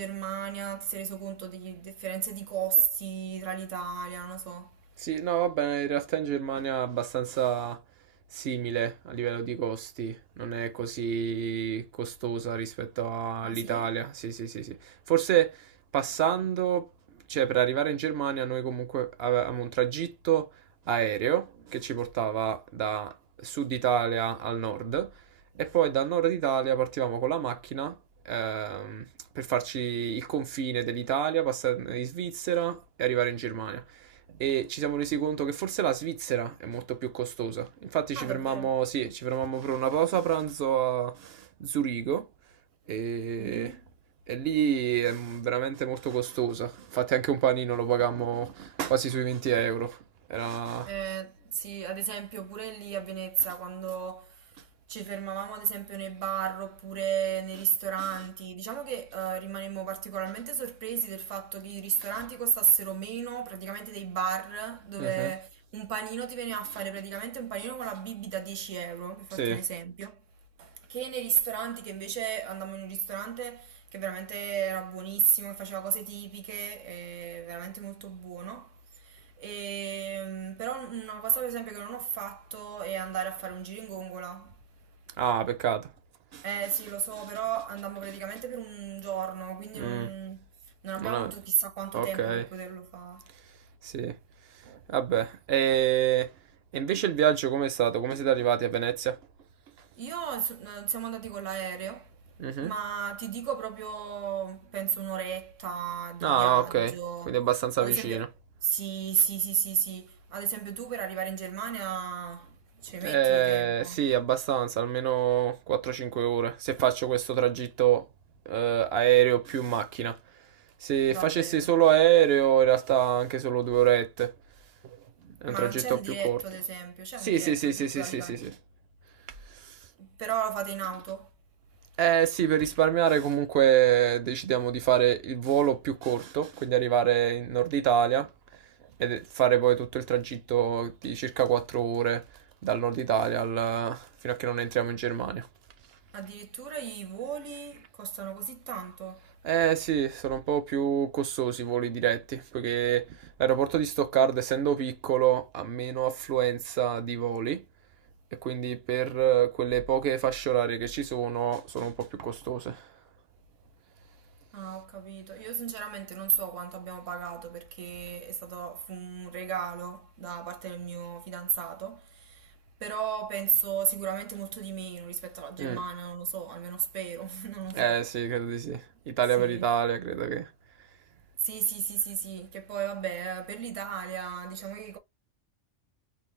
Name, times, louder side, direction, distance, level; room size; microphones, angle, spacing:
voice 1, 0.0-4.8 13.4-13.9 38.1-38.8 43.4-43.9 50.9-70.2 70.6-84.6 86.4-90.5 90.8-93.3 100.0-102.1 102.6-107.4 107.8-108.2 108.6-112.5 112.8-114.0 121.1-121.7 125.5-128.4 130.0-131.3 146.1-149.3 164.5-172.5 172.8-178.0 179.4-179.7 181.4-185.0, right 8 dB, 80° right, 1.1 m, -34 dB
voice 2, 5.0-7.8 8.3-14.8 15.1-15.6 15.9-16.9 17.3-20.5 20.9-25.1 25.6-27.9 28.3-29.1 29.4-33.8 34.4-42.3 42.9-43.7 44.3-50.0 50.3-50.9 65.0-65.3 69.4-69.6 85.2-85.9 86.3-86.4 89.7-90.1 91.0-91.3 91.9-92.4 93.8-94.2 94.7-96.3 96.7-99.2 102.4-102.7 106.2-106.9 107.3-108.3 113.0-118.1 118.5-120.2 120.8-124.3 124.8-125.0 125.4-126.0 126.2-126.4 127.2-128.5 132.0-138.3 139.0-142.2 142.6-145.5 149.4-153.0 153.4-157.6 158.4-162.8 175.6-175.8 177.7-180.5, right 11 dB, 65° right, 0.7 m, -27 dB
3.7 x 2.2 x 3.2 m
omnidirectional pair, 1.3 m